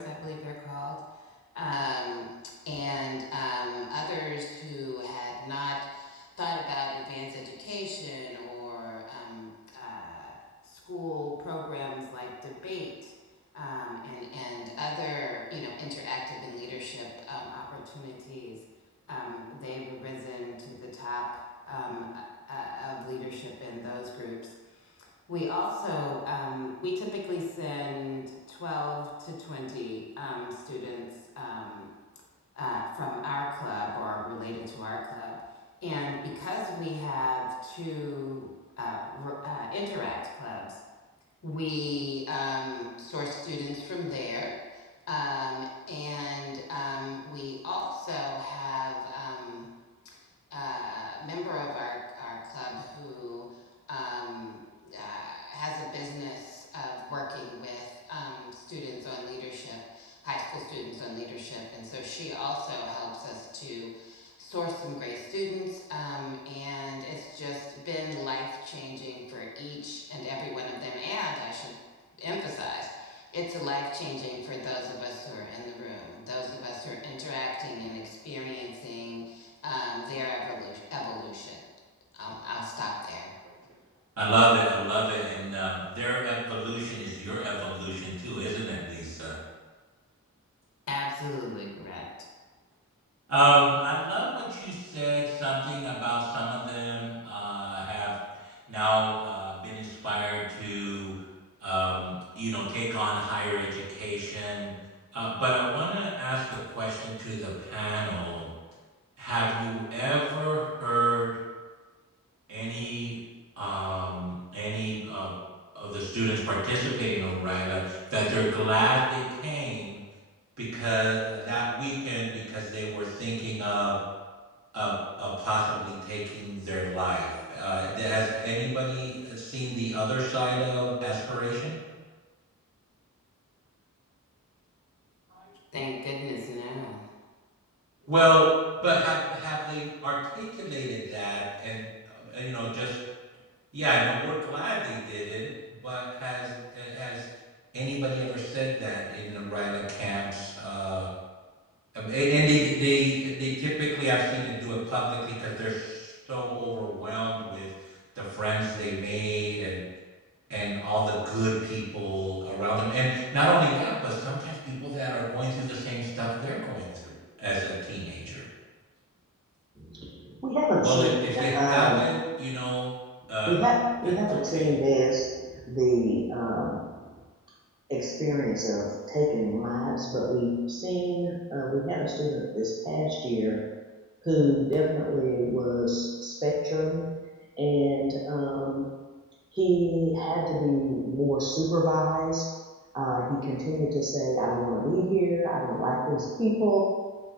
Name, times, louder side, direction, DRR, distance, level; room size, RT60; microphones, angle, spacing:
voice 1, 0.0-10.4 10.6-13.1 13.5-18.6 19.1-31.1 31.4-31.9 32.5-38.5 38.8-40.8 41.4-49.7 50.0-50.3 50.5-71.8 72.2-81.7 82.1-83.3 90.9-92.1 135.7-137.1, left 2 dB, 70° left, -1 dB, 0.7 m, -36 dB
voice 2, 84.2-89.3 93.3-98.1 98.7-101.1 101.6-104.7 105.1-108.5 109.2-111.4 112.5-113.2 113.6-115.3 115.7-120.0 120.6-124.0 124.7-131.8 135.3-135.4 138.1-138.5 138.8-141.8 142.1-143.0 143.7-145.5 145.8-147.3 147.7-151.1 151.9-157.7 158.1-159.8 160.5-168.4 170.8-172.9 173.3-173.6 174.3-174.7, right 1 dB, 85° right, -8 dB, 1.3 m, -29 dB
voice 3, 169.8-172.0 173.5-176.8 177.9-183.7 184.2-187.2 187.6-188.9 189.5-192.5 192.9-196.8, equal, 20° right, -4 dB, 0.5 m, -27 dB
3.3 x 3.1 x 2.5 m, 1.3 s
head